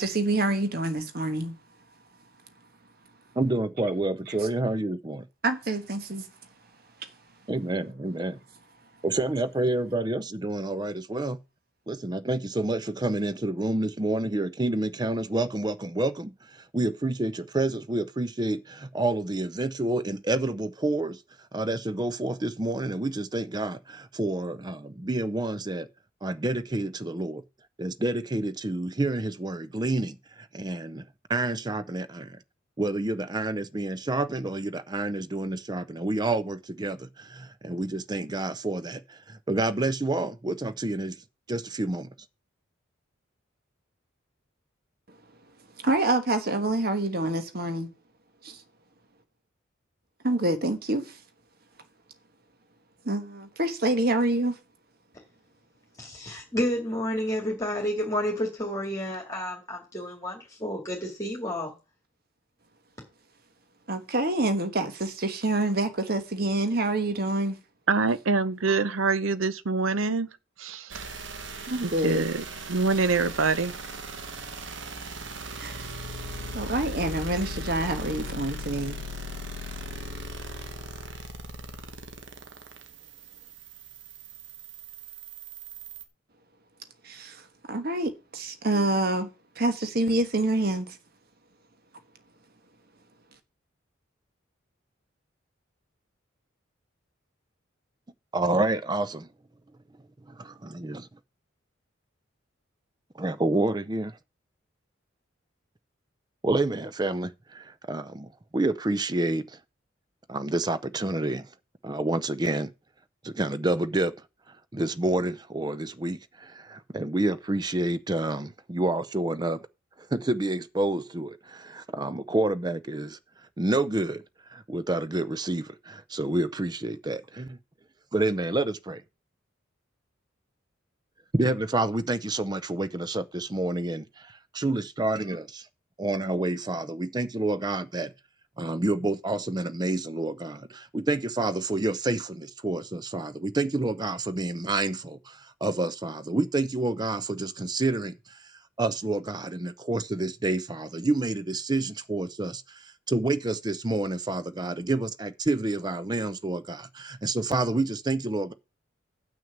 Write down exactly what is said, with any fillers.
Mister C B, how are you doing this morning? I'm doing quite well, Victoria. How are you this morning? I'm good, thank you. Amen. Amen. Well, family, I pray everybody else is doing all right as well. Listen, I thank you so much for coming into the room this morning here at Kingdom Encounters. Welcome, welcome, welcome. We appreciate your presence. We appreciate all of the eventual, inevitable pours uh, that should go forth this morning. And we just thank God for uh, being ones that are dedicated to the Lord, that's dedicated to hearing his word, gleaning, and iron sharpening iron. Whether you're the iron that's being sharpened or you're the iron that's doing the sharpening, we all work together. And we just thank God for that. But God bless you all. We'll talk to you in just a few moments. All right, uh, Pastor Evelyn, how are you doing this morning? I'm good, thank you. Uh, First Lady, how are you? Good morning, everybody. Good morning, Pretoria. Um, I'm doing wonderful. Good to see you all. Okay, and we've got Sister Sharon back with us again. How are you doing? I am good. How are you this morning? I'm good. Good morning, everybody. All right, and uh, Minister John, how are you doing today? All right, uh, Pastor C B, it's in your hands. All right, awesome. Let me just grab a water here. Well, amen, family. Um, we appreciate um, this opportunity uh, once again to kind of double dip this morning or this week. And we appreciate um, you all showing up to be exposed to it. Um, a quarterback is no good without a good receiver. So we appreciate that. But amen, let us pray. Dear Heavenly Father, we thank you so much for waking us up this morning and truly starting us on our way, Father. We thank you, Lord God, that um, you are both awesome and amazing, Lord God. We thank you, Father, for your faithfulness towards us, Father. We thank you, Lord God, for being mindful of us, Father. We thank you, Lord God, for just considering us, Lord God, in the course of this day, Father. You made a decision towards us to wake us this morning, Father God, to give us activity of our limbs, Lord God. And so, Father, we just thank you, Lord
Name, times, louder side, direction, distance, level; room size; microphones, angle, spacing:
voice 1, 0.0-1.6 4.3-4.5 5.4-6.3 7.0-7.1 45.1-45.2 45.7-47.9 48.4-48.6 50.2-51.2 53.0-54.6 63.9-67.6 71.7-72.3 72.9-73.0 75.6-75.9 76.5-79.0 87.0-89.3 89.5-91.0, right 2 dB, 50° right, 1.3 m, -27 dB
voice 2, 3.4-5.3 7.5-8.4 9.0-11.4 11.9-16.3 16.7-21.2 21.5-25.9 26.2-27.4 27.8-32.4 32.8-41.2 41.5-42.1 98.3-99.3 100.4-101.1 103.2-104.1 106.4-109.4 110.3-111.5 111.8-112.7 113.2-114.1 114.7-119.6 120.1-123.2 123.6-124.2 124.5-127.6 128.1-129.0 131.3-135.6 136.0-138.1 138.6-148.2 148.8-158.5, right 2 dB, 20° right, 0.5 m, -28 dB
voice 3, 56.0-61.7, left 1 dB, 15° left, 2.0 m, -30 dB
voice 4, 67.9-70.3 70.6-71.1 72.0-72.4 72.7-73.7, right 4 dB, 90° right, 0.8 m, -25 dB
sound 1, 70.9-86.1, right 1 dB, 70° right, 1.4 m, -38 dB
7.3 x 6.2 x 7.2 m
head